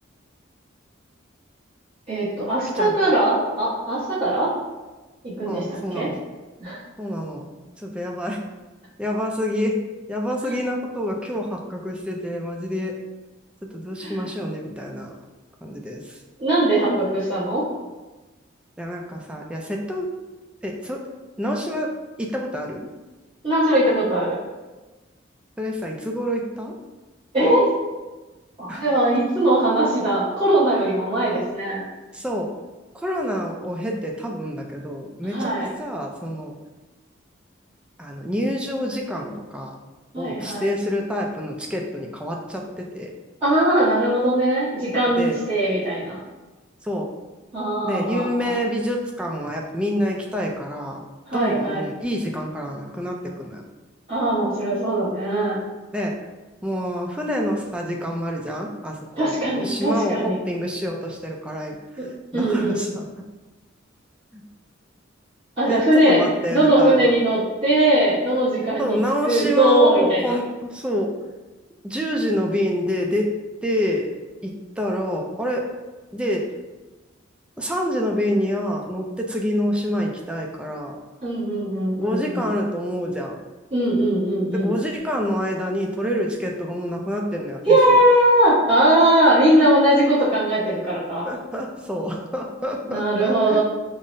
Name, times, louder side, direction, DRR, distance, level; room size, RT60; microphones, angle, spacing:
voice 1, 2.1-4.5 5.4-6.1 6.6-6.8 14.0-14.2 16.4-17.6 23.4-24.4 27.3-27.7 28.6-31.8 35.3-35.7 40.1-40.7 43.4-46.2 47.5-48.5 51.3-51.8 54.1-55.6 59.2-60.4 62.3-62.8 65.6-66.2 66.5-69.0 69.2-70.3 81.2-82.4 83.7-84.7 87.7-91.3 92.9-93.6, right 1 dB, 30° right, -13 dB, 1.1 m, -20 dB
voice 2, 5.4-6.1 7.0-8.4 9.0-9.8 10.1-12.9 13.7-15.1 15.6-16.2 18.8-20.1 20.6-21.0 21.4-21.9 22.2-22.9 25.6-26.7 28.7-28.8 32.1-32.5 33.0-36.5 38.0-39.8 40.1-43.1 45.2-45.4 46.8-47.1 47.8-51.0 51.3-53.6 55.9-56.1 56.6-63.0 64.3-64.4 65.7-67.1 68.8-71.1 71.8-73.3 73.6-74.1 74.4-75.7 76.1-76.5 77.6-81.0 82.0-83.4 84.5-87.6 87.9-88.0 91.2-93.6, equal, 5° right, 0 dB, 0.3 m, -27 dB
5.3 x 2.0 x 2.6 m, 1.2 s
head